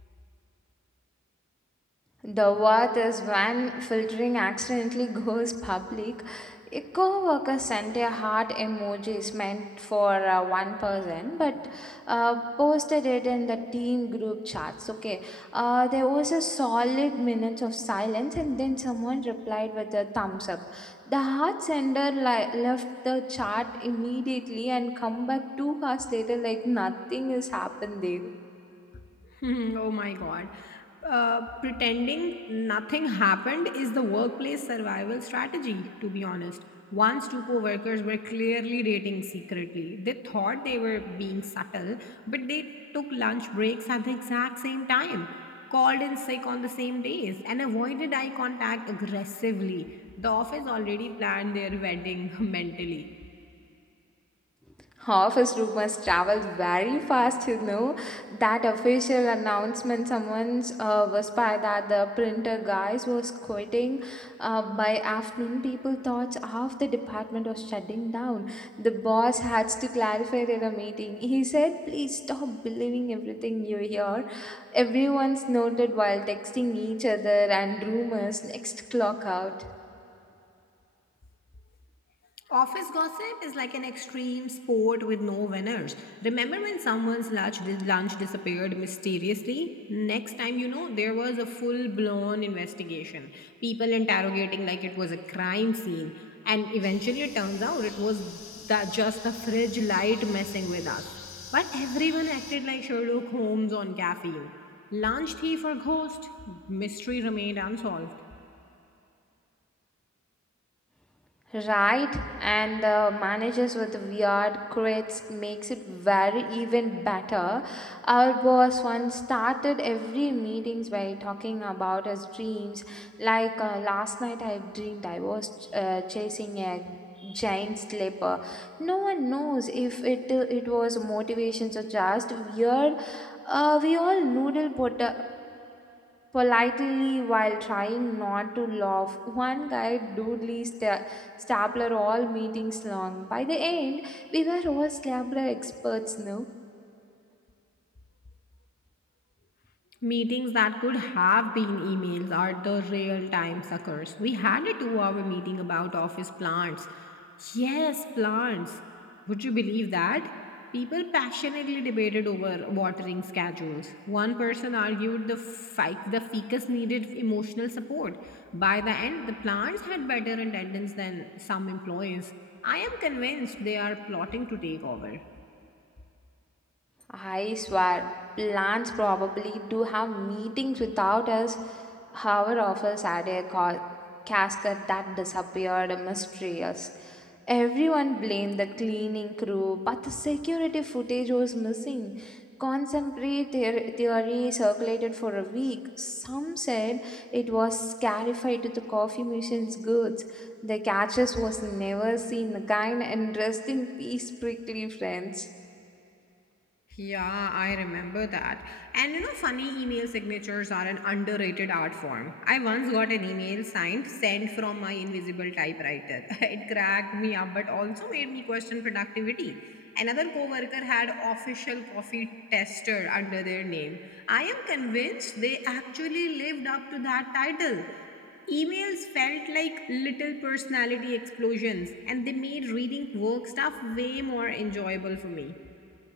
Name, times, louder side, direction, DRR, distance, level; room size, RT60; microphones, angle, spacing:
voice 1, 2.2-28.3 55.0-79.5 111.5-126.9 127.2-135.2 136.3-146.5 177.1-178.1 178.4-181.8 182.1-183.8 184.3-187.2 187.5-205.5, equal, 5° left, 6 dB, 1.1 m, -27 dB
voice 2, 29.4-36.6 36.9-42.7 42.9-45.3 45.7-49.8 50.2-53.1 82.5-101.0 101.5-104.5 104.9-106.2 106.5-108.1 150.0-157.1 157.4-158.8 159.3-160.3 160.7-172.3 172.6-175.2 207.0-219.5 219.9-227.8 228.5-235.5, left 4 dB, 45° left, 10 dB, 0.9 m, -29 dB
sound 1, 96.8-102.6, left 7 dB, 85° left, 2.6 m, -44 dB
28.5 x 28.0 x 7.4 m, 2.8 s
head